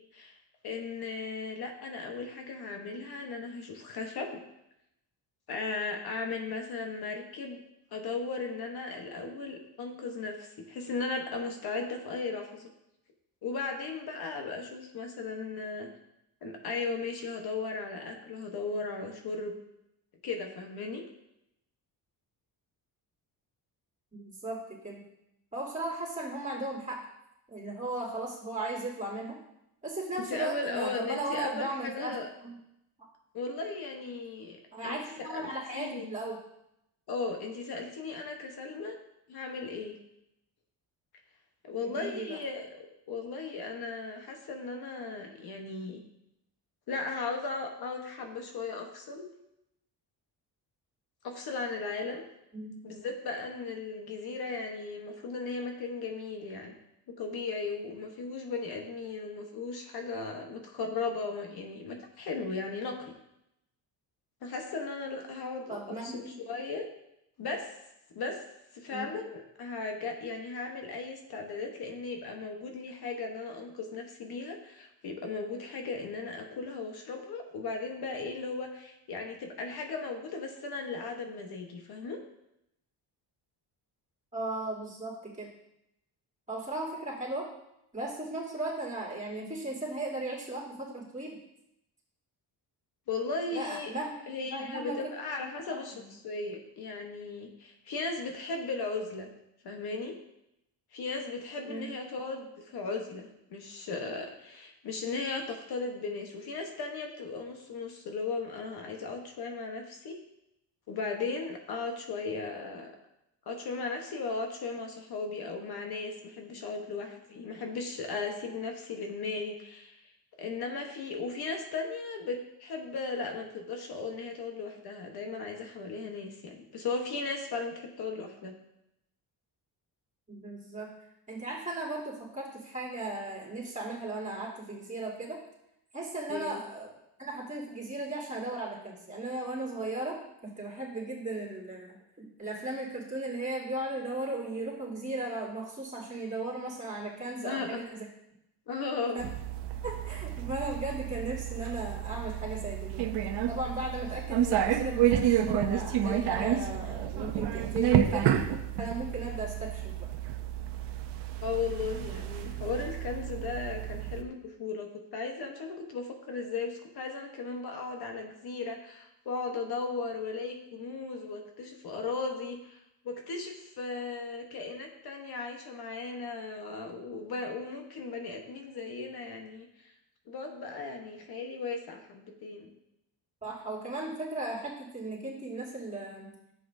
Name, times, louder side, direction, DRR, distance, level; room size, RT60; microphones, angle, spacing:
voice 1, 0.6-4.4 5.5-7.6 7.9-12.6 13.4-15.9 16.4-19.6 20.2-21.0 30.3-32.3 33.3-35.0 35.3-36.1 37.1-39.0 39.3-40.0 41.6-42.7 43.1-46.0 46.9-49.3 51.2-52.2 52.8-56.7 57.2-63.1 64.4-66.9 67.4-67.8 68.1-68.4 68.7-82.2 93.1-93.9 94.3-99.3 99.6-100.1 100.9-110.2 110.9-112.9 113.5-120.1 120.4-128.5 136.3-136.6 147.4-147.8 148.7-149.2 161.4-172.8 173.0-179.9 180.3-182.7, left 4 dB, 60° left, 3 dB, 1.2 m, -36 dB
voice 2, 24.1-24.6 24.8-25.0 25.5-27.0 27.5-29.4 29.8-32.1 32.4-32.6 34.7-36.4 41.8-42.4 52.5-52.7 65.7-66.3 68.9-69.1 84.3-85.5 86.5-87.5 87.9-91.4 93.5-94.1 94.4-95.1 95.6-96.1 101.6-101.9 130.3-130.9 131.3-135.4 135.9-136.9 137.2-140.2 140.4-148.0 149.1-149.3 149.8-153.0 153.5-158.4 158.8-160.1 183.4-186.3, right 2 dB, 20° right, -6 dB, 3.0 m, -36 dB
sound 1, 149.2-164.2, right 10 dB, 75° right, 0.7 m, -30 dB
11.5 x 7.7 x 2.7 m, 0.83 s
cardioid pair, 125°, 42 cm